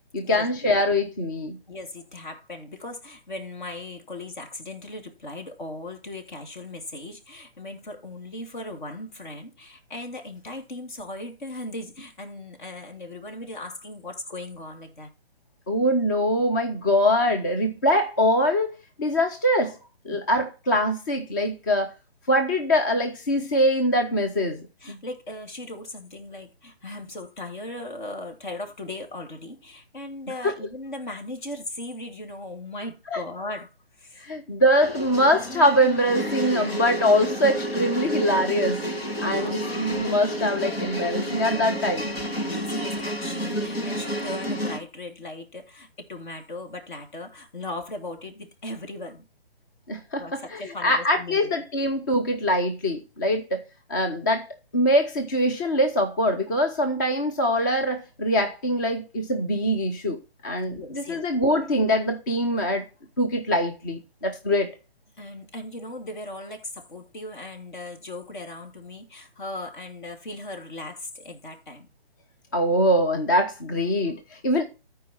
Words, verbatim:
You Yes, can share with me. yes, it happened because when my colleagues accidentally replied all to a casual message meant for only for one friend, and the entire team saw it, and they and and everyone was asking what's going on like that. Oh no, my god. Reply all disasters are classic. Like, uh, what did uh, like she say in that message? Like uh, she wrote something like, "I'm so tired, uh, tired of today already," and uh, even the manager received it. You know, oh my god. That must have embarrassing, but also extremely hilarious. And she must have like embarrassing at that time. Yes, yes, and she and she turned a bright red light, a tomato, but later laughed about it with everyone. Was such a A- funniest At least moment. the team took it lightly, right? Um, that makes situation less awkward because sometimes all are reacting like it's a big issue, and Yes, this is yes. a good thing that the team uh, took it lightly. That's great. And and you know they were all like supportive and uh, joked around to me, her and uh, feel her relaxed at that time. Oh, and that's great. Even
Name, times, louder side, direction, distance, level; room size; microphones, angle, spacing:
voice 1, 0.1-1.6 15.7-19.8 20.0-21.9 22.3-25.0 30.4-30.5 33.1-33.2 34.2-38.8 39.2-42.1 49.9-53.6 53.9-54.5 54.7-62.9 63.2-64.7 72.5-74.6, equal, 20° left, 0.5 m, -23 dB
voice 2, 1.7-15.1 20.1-20.2 24.8-33.7 34.0-34.2 39.2-39.6 42.5-49.3 50.2-51.5 60.7-61.2 65.2-71.9, left 2 dB, 50° left, 2.4 m, -38 dB
sound 1, 34.8-44.8, equal, 75° left, 3.2 m, -30 dB
12.5 x 4.7 x 4.3 m
figure-of-eight pair, 150°, 30 cm